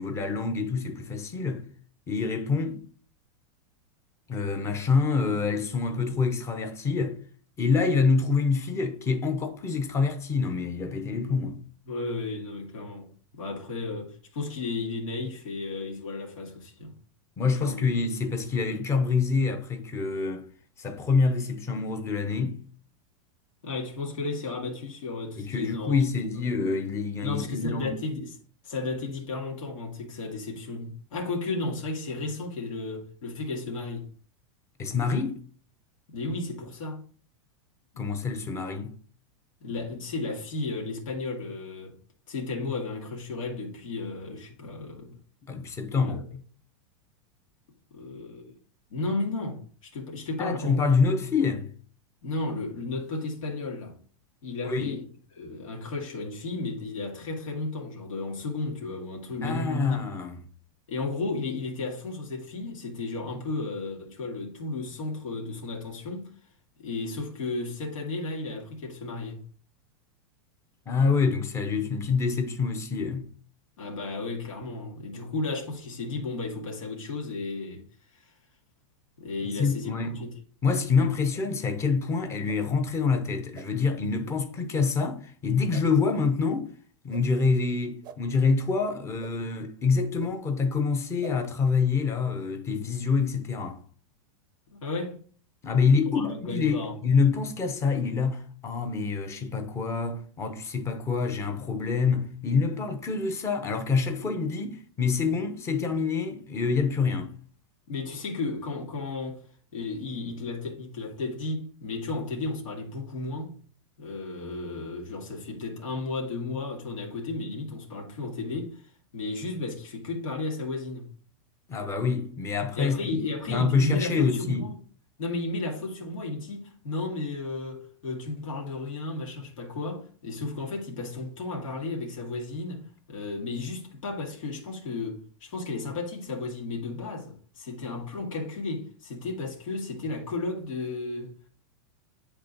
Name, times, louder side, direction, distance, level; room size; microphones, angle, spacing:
voice 1, 0.0-1.6 2.1-2.8 4.3-7.2 7.6-11.6 17.4-20.5 20.8-22.6 25.4-28.0 34.8-35.4 37.9-38.9 45.5-46.4 50.4-51.7 54.6-55.0 59.4-60.4 70.9-73.3 79.4-80.2 80.6-86.7 87.0-93.8 95.6-107.3 121.7-123.2 123.5-124.7, left 4 dB, 15° left, 0.8 m, -26 dB
voice 2, 11.9-16.9 17.6-17.8 23.6-26.0 26.3-26.4 27.2-28.3 28.6-34.1 36.1-37.0 39.6-42.0 42.3-45.1 45.9-46.2 47.9-48.6 48.9-51.0 52.2-54.0 54.4-55.1 55.4-60.0 60.9-66.3 66.8-69.4 73.8-77.9 78.1-78.3 79.2-80.4 94.7-95.2 96.2-97.0 104.2-104.3 107.9-109.5 109.7-113.5 114.0-121.1 122.8-124.7 125.2-141.4, left 3 dB, 80° left, 2.1 m, -34 dB
sound 1, 81.3-81.5 82.4-82.6 83.5-83.7 84.5-84.7 85.7-85.9 87.1-87.3 88.0-88.2 89.2-89.3 90.2-90.3 91.2-91.3, right 10 dB, 25° right, 0.6 m, -46 dB
9.5 x 3.6 x 4.0 m
supercardioid pair, 155°, 17 cm